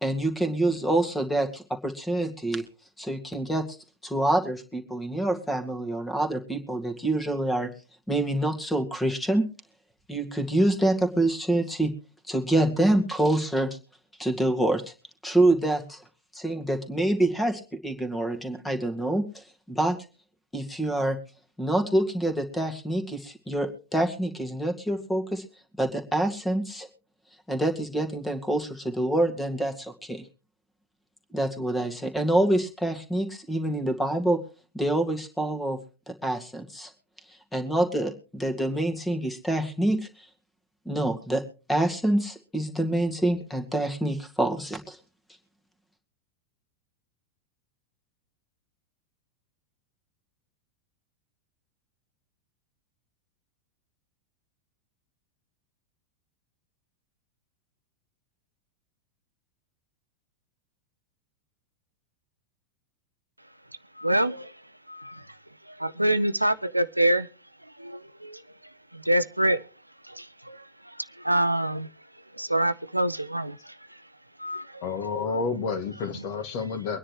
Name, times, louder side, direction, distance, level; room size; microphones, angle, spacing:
voice 1, 0.0-2.6 3.0-3.6 4.0-7.7 8.1-9.5 10.1-11.9 12.3-13.8 14.2-14.8 15.2-16.0 16.3-20.0 20.5-21.2 21.6-25.4 25.8-26.9 27.5-30.2 31.3-34.4 34.7-35.8 36.1-36.9 37.5-40.3 40.9-41.4 41.7-45.0, right 1 dB, 5° left, 2.1 m, -26 dB
voice 2, 64.0-64.6 64.9-65.4 65.7-67.3 67.8-68.4 68.9-69.6 70.0-71.9 72.3-74.0 74.4-74.8, right 1 dB, 85° right, 0.6 m, -26 dB
voice 3, 74.8-77.0, left 5 dB, 45° left, 2.1 m, -30 dB
24.5 x 9.9 x 3.1 m
figure-of-eight pair, 90°, 0 cm